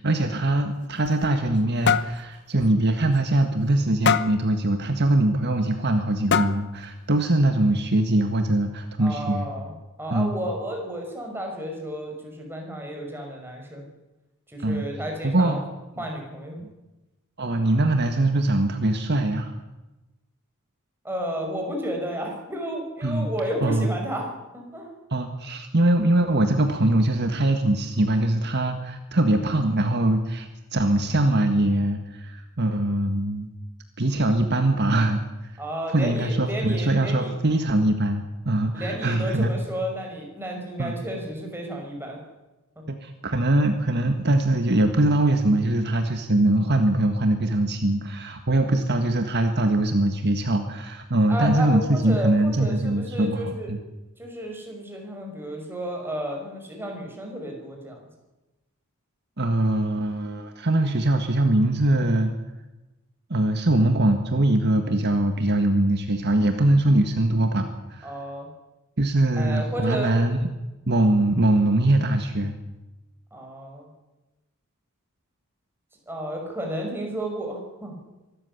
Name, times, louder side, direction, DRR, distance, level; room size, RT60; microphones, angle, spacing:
voice 1, 0.0-9.5 10.1-10.3 14.6-14.8 15.2-15.6 17.4-19.5 23.0-23.3 23.6-23.9 25.1-33.5 34.0-35.2 35.9-39.5 40.8-40.9 42.9-53.8 59.4-62.3 63.3-68.2 69.0-70.5 70.9-72.5, right 1 dB, 55° right, 6 dB, 1.8 m, -22 dB
sound 1, 0.8-1.6 1.9-2.2 2.6-2.8 3.1-3.2 4.1-4.4 5.6-5.7 6.3-6.8, left 7 dB, 55° left, 1.0 m, -23 dB
voice 2, 9.0-9.7 10.0-13.9 14.5-15.6 16.0-16.6 21.0-24.9 35.6-37.3 38.7-42.2 51.3-53.7 54.2-58.0 68.0-68.5 69.4-70.2 73.3-73.9 76.1-78.0, equal, 10° right, 1 dB, 5.9 m, -32 dB
24.5 x 13.5 x 9.8 m, 1.0 s
head